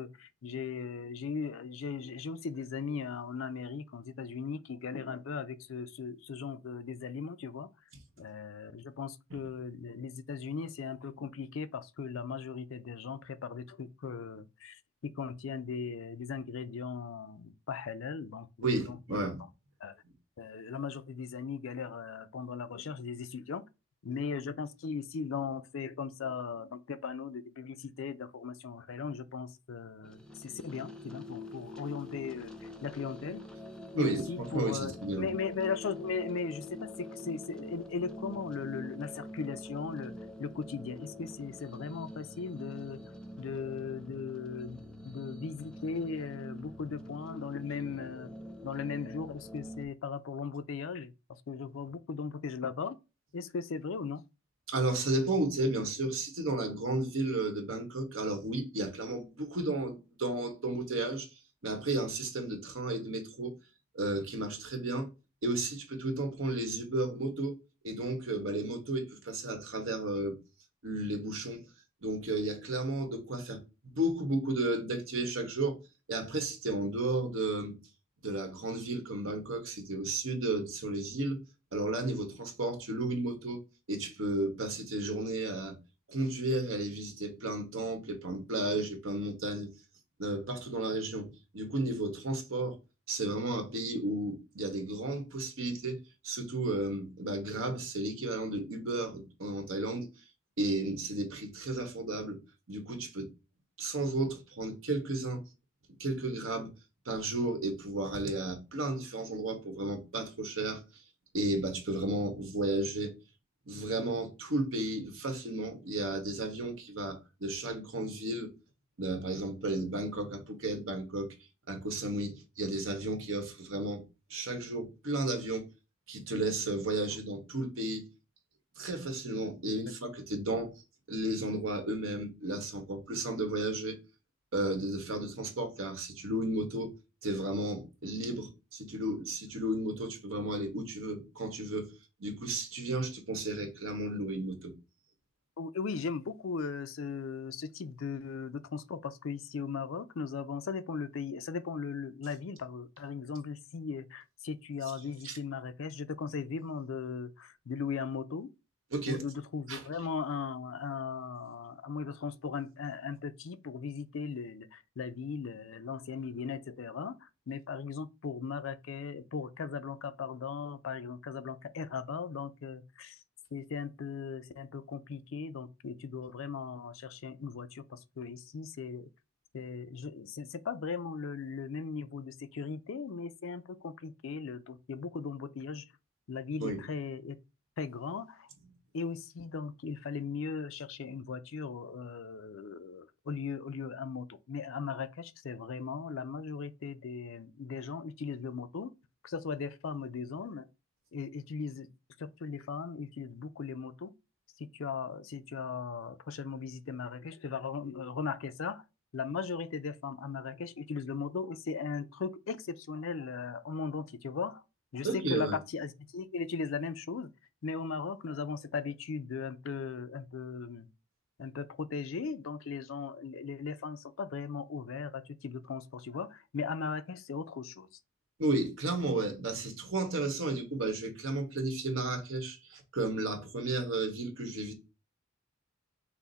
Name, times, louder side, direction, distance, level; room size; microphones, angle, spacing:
voice 1, 0.0-7.7 8.2-18.5 18.9-19.3 19.8-20.0 20.4-23.6 24.0-33.4 33.9-40.1 40.4-43.0 43.4-48.3 48.6-51.1 51.5-53.0 53.3-54.2 145.6-158.5 159.0-173.2 173.5-179.1 179.5-185.9 186.3-187.4 187.8-188.5 188.9-198.9 199.2-200.7 201.1-201.9 202.2-204.1 204.6-208.8 209.1-214.6 214.9-217.3 217.6-220.9 221.4-227.9, left 5 dB, 80° left, 0.4 m, -38 dB
voice 2, 18.6-19.4 34.0-35.3 54.7-61.3 61.6-63.6 63.9-65.1 65.4-67.6 67.8-70.4 70.8-71.6 72.0-73.6 73.9-75.8 76.1-77.8 78.2-81.4 81.7-83.6 83.9-85.8 86.1-89.7 90.2-92.8 93.1-100.1 100.6-102.4 102.7-103.3 103.8-105.4 106.0-106.7 107.0-110.8 111.3-113.1 113.7-118.5 119.0-121.3 121.7-124.0 124.3-125.7 126.1-128.0 128.8-130.7 131.1-134.0 134.5-136.9 137.2-141.9 142.2-144.7 155.2-155.4 158.9-159.2 159.7-159.8 186.6-186.8 215.0-215.6 228.4-234.7, right 2 dB, 85° right, 1.2 m, -33 dB
sound 1, 30.0-49.9, left 1 dB, 5° left, 0.4 m, -45 dB
5.8 x 2.1 x 4.0 m
head